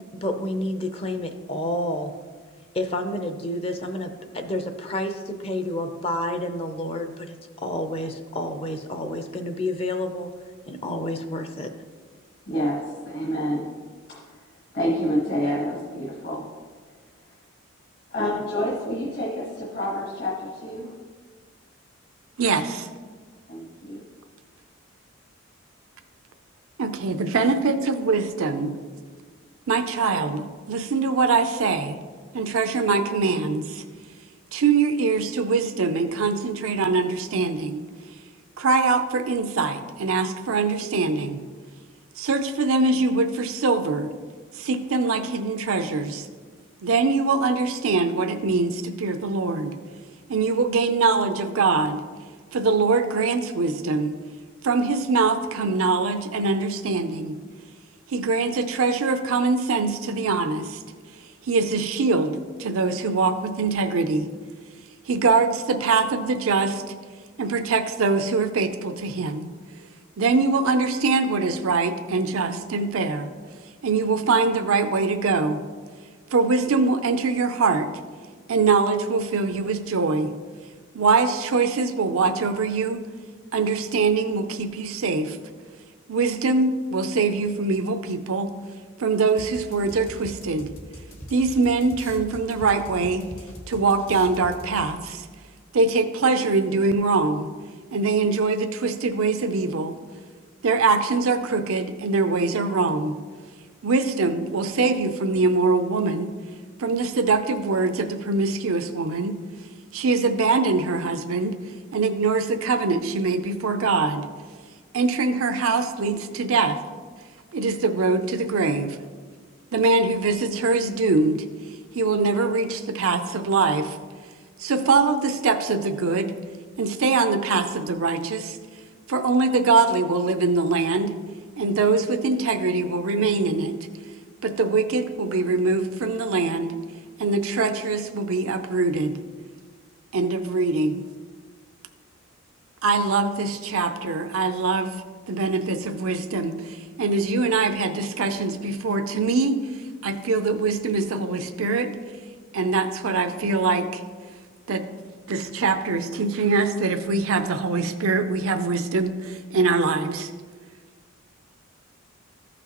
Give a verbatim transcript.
but we need to claim it all. If I'm going to do this, I'm going to, there's a price to pay to abide in the Lord, but it's always, always, always going to be available and always worth it. Yes, amen. Thank you, Matea. That was beautiful. Um, Joyce, will you take us to Proverbs chapter two? Yes. Thank you. Okay, the benefits of wisdom. My child, listen to what I say and treasure my commands. Tune your ears to wisdom and concentrate on understanding. Cry out for insight and ask for understanding. Search for them as you would for silver. Seek them like hidden treasures. Then you will understand what it means to fear the Lord, and you will gain knowledge of God. For the Lord grants wisdom. From his mouth come knowledge and understanding. He grants a treasure of common sense to the honest. He is a shield to those who walk with integrity. He guards the path of the just and protects those who are faithful to him. Then you will understand what is right and just and fair, and you will find the right way to go. For wisdom will enter your heart, and knowledge will fill you with joy. Wise choices will watch over you. Understanding will keep you safe. Wisdom will save you from evil people, from those whose words are twisted. These men turn from the right way to walk down dark paths. They take pleasure in doing wrong, and they enjoy the twisted ways of evil. Their actions are crooked, and their ways are wrong. Wisdom will save you from the immoral woman, from the seductive words of the promiscuous woman. She has abandoned her husband and ignores the covenant she made before God. Entering her house leads to death. It is the road to the grave. The man who visits her is doomed. He will never reach the paths of life. So follow the steps of the good and stay on the paths of the righteous, for only the godly will live in the land, and those with integrity will remain in it. But the wicked will be removed from the land, and the treacherous will be uprooted. End of reading. I love this chapter. I love the benefits of wisdom. And as you and I have had discussions before, to me, I feel that wisdom is the Holy Spirit. And that's what I feel like that this chapter is teaching us, that if we have the Holy Spirit, we have wisdom in our lives.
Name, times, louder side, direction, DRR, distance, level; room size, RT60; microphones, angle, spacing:
voice 1, 0.1-2.1 2.7-7.4 7.6-10.3 10.7-11.7, left 1 dB, 30° left, 7 dB, 0.6 m, -29 dB
voice 2, 12.5-13.7 14.1-14.4 14.7-16.5 18.1-20.9 23.5-24.0, equal, 50° left, -3 dB, 1.4 m, -28 dB
voice 3, 22.4-22.9 26.8-28.7 29.7-32.0 32.3-33.8 34.5-37.8 38.6-41.4 42.2-44.1 44.5-46.3 46.8-49.7 50.3-52.0 52.5-54.2 54.6-57.4 58.1-60.8 61.4-64.3 65.1-66.8 67.4-69.5 70.2-73.3 73.8-75.6 76.3-77.9 78.5-80.3 80.9-83.0 83.5-85.4 86.1-88.5 89.0-90.7 91.3-93.2 93.7-95.3 95.7-97.5 97.9-100.0 100.6-103.2 103.8-106.3 106.8-109.4 109.9-114.3 114.9-116.8 117.5-119.0 119.7-124.0 124.6-126.3 126.8-128.6 129.1-131.1 131.6-133.8 134.4-136.7 137.2-139.2 140.1-141.0 142.8-145.0 145.3-152.0 152.5-154.0 154.7-154.8 155.3-160.3, right 4 dB, 85° right, 8 dB, 0.5 m, -23 dB
sound 1, 89.4-95.2, equal, 85° left, 1.6 m, -42 dB
14.5 x 5.9 x 3.0 m, 1.5 s
head